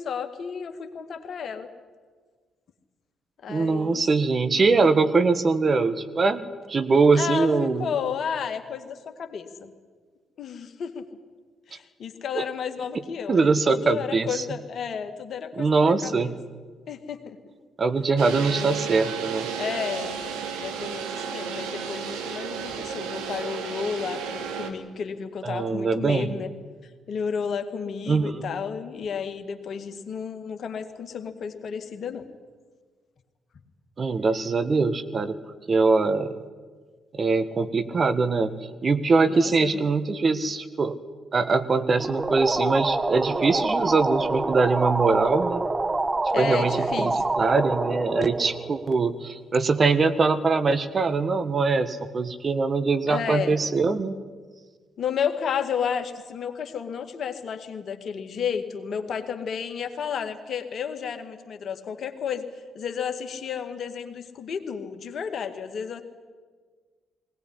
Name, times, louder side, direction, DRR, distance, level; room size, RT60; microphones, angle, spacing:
voice 1, 0.0-1.7 3.4-4.0 7.1-9.7 10.4-11.0 11.7-16.3 16.9-17.4 19.6-20.2 20.6-26.5 27.1-32.3 39.3-39.9 46.3-47.2 53.1-53.6 55.0-62.5 62.7-66.0, left 7 dB, 60° left, 7 dB, 2.0 m, -32 dB
voice 2, 3.5-6.4 6.7-7.9 12.4-12.5 13.3-14.4 15.6-16.3 17.8-19.5 25.4-26.3 28.1-28.4 34.0-35.4 35.7-36.3 37.2-38.5 38.8-40.9 41.3-45.6 46.4-46.7 47.0-54.1, right 4 dB, 45° right, 10 dB, 1.6 m, -22 dB
sound 1, 18.2-24.7, right 6 dB, 80° right, 1.9 m, -33 dB
sound 2, 42.0-49.4, right 2 dB, 25° right, 0.9 m, -27 dB
21.0 x 18.0 x 9.9 m, 1.5 s
hypercardioid pair, 45°, 0 cm